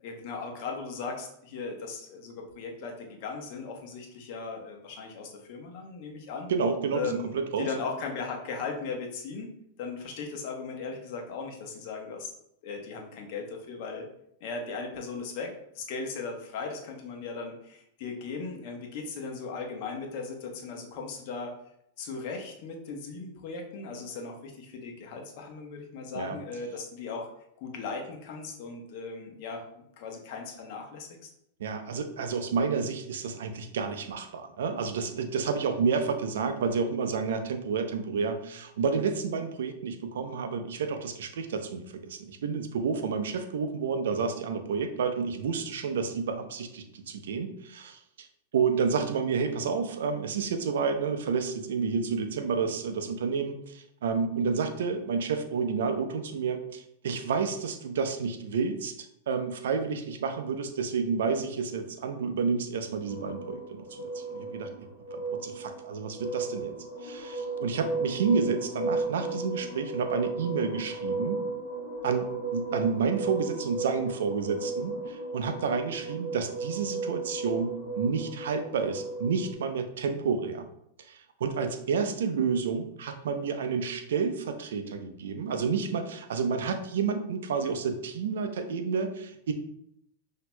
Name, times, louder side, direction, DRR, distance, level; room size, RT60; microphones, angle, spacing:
voice 1, 0.0-6.5 6.9-7.3 7.6-9.5 9.8-12.3 12.6-14.1 14.4-21.6 22.0-27.3 27.6-31.2, left 4 dB, 55° left, 2 dB, 0.9 m, -37 dB
voice 2, 6.5-7.7 26.1-26.4 31.6-48.3 48.5-64.7 65.1-66.7 67.0-71.4 72.0-80.7 81.0-89.5, right 5 dB, 80° right, 7 dB, 0.5 m, -30 dB
sound 1, 63.1-79.5, right 3 dB, 80° left, 1.0 m, -35 dB
5.9 x 2.8 x 2.2 m, 0.75 s
hypercardioid pair, 130°, 0 cm